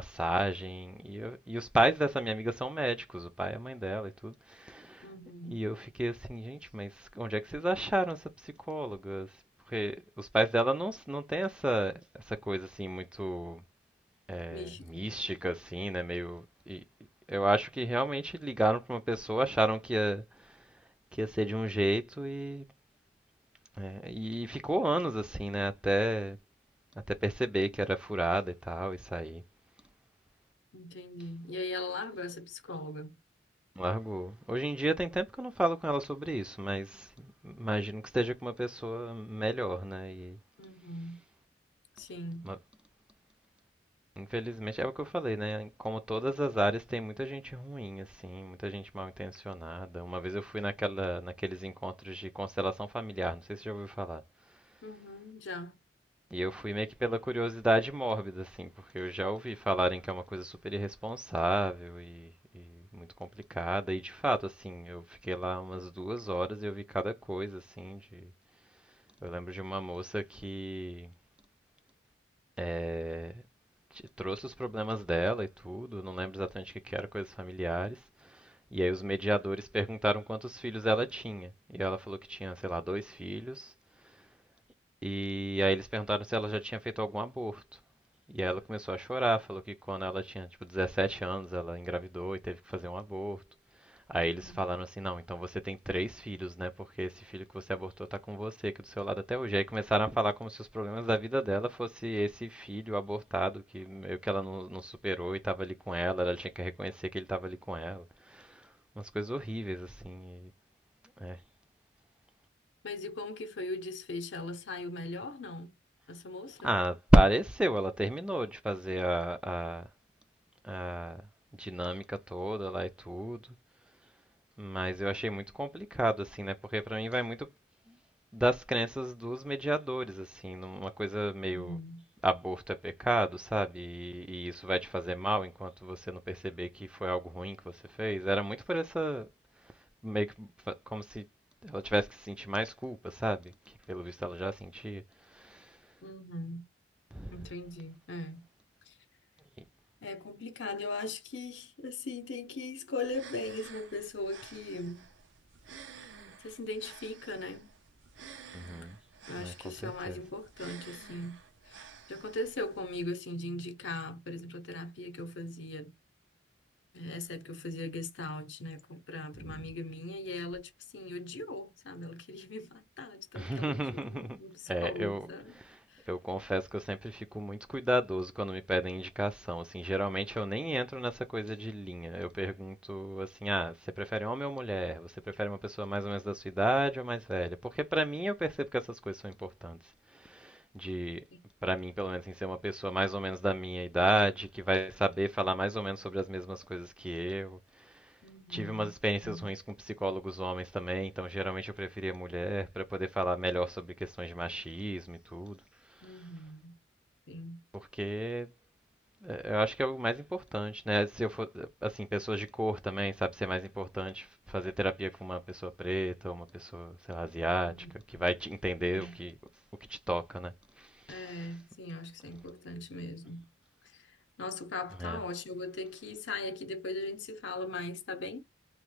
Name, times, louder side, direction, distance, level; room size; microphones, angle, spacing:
voice 1, 0.0-5.0 5.5-9.3 9.7-11.9 12.3-13.6 14.3-16.8 17.3-20.2 21.1-22.7 23.8-26.4 27.1-29.4 33.8-40.4 42.5-42.6 44.2-54.2 56.3-68.3 69.2-71.1 72.6-73.4 74.2-78.0 78.4-83.7 85.0-87.6 88.3-93.4 94.1-96.7 97.0-108.7 109.0-110.5 111.2-111.4 116.6-119.9 120.6-121.2 121.6-123.4 124.6-127.5 127.9-128.0 128.3-131.8 132.2-139.3 140.0-141.2 141.6-143.5 143.9-145.0 145.3-145.7 147.1-147.3 158.5-159.0 159.4-159.5 159.8-160.2 169.5-169.6 173.3-174.4 174.7-175.2 176.1-189.8 190.1-191.2 191.6-197.6 198.5-199.6 199.9-205.6 208.0-208.5 209.2-217.7 218.1-219.3 219.9-220.5 220.8-221.2 225.0-225.2, right 1 dB, 5° right, 0.3 m, -33 dB
voice 2, 5.0-5.5 14.5-15.2 30.7-33.2 40.6-41.2 42.0-42.5 54.8-55.8 94.3-94.6 112.8-115.8 116.1-116.7 131.5-132.1 146.0-146.7 147.3-148.5 148.9-149.0 150.0-155.0 156.4-157.7 159.3-161.4 161.7-165.9 166.9-175.5 175.9-176.1 191.3-191.4 198.2-198.9 199.2-199.5 206.0-206.8 207.3-207.6 217.6-217.9 218.2-218.3 218.8-219.2 221.1-223.5 224.4-228.4, left 2 dB, 85° left, 0.7 m, -40 dB
sound 1, 153.0-163.0, right 7 dB, 85° right, 0.5 m, -52 dB
3.0 x 2.1 x 3.1 m
head